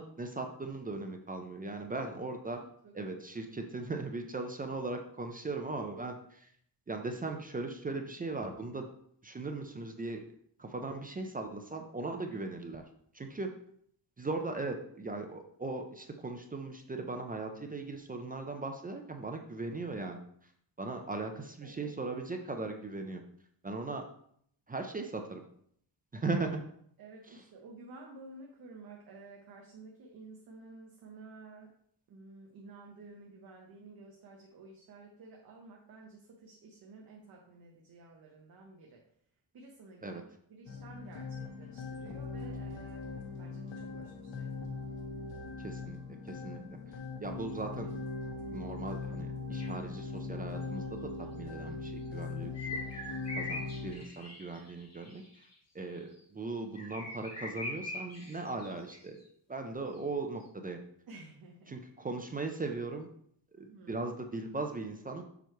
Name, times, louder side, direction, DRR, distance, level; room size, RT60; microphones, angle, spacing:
voice 1, 0.0-2.6 2.9-6.5 6.9-8.9 9.2-10.2 10.6-12.8 13.1-13.5 14.2-20.5 20.8-23.2 23.6-24.0 24.7-25.4 26.1-26.6 40.0-40.2 45.6-46.0 46.2-46.6 46.9-47.9 48.5-52.8 53.3-55.5 55.7-59.2 59.5-60.8 61.7-63.1 63.5-65.2, right 3 dB, 20° right, 4 dB, 0.3 m, -38 dB
voice 2, 2.5-3.0 3.3-3.5 21.6-21.9 23.8-23.9 27.0-31.7 32.1-39.0 39.5-40.2 40.5-43.1 43.4-44.5 52.2-53.2 61.1-61.8 62.0-62.2 63.6-64.1, right 3 dB, 45° right, 0 dB, 0.9 m, -52 dB
sound 1, 40.7-53.9, left 4 dB, 65° left, 1.0 m, -40 dB
sound 2, 49.6-49.7 52.5-55.5 55.8-56.2 56.8-59.0 60.4-60.5, left 2 dB, 30° left, 1.4 m, -42 dB
6.9 x 3.0 x 4.5 m, 0.66 s
wide cardioid pair, 175°, 48 cm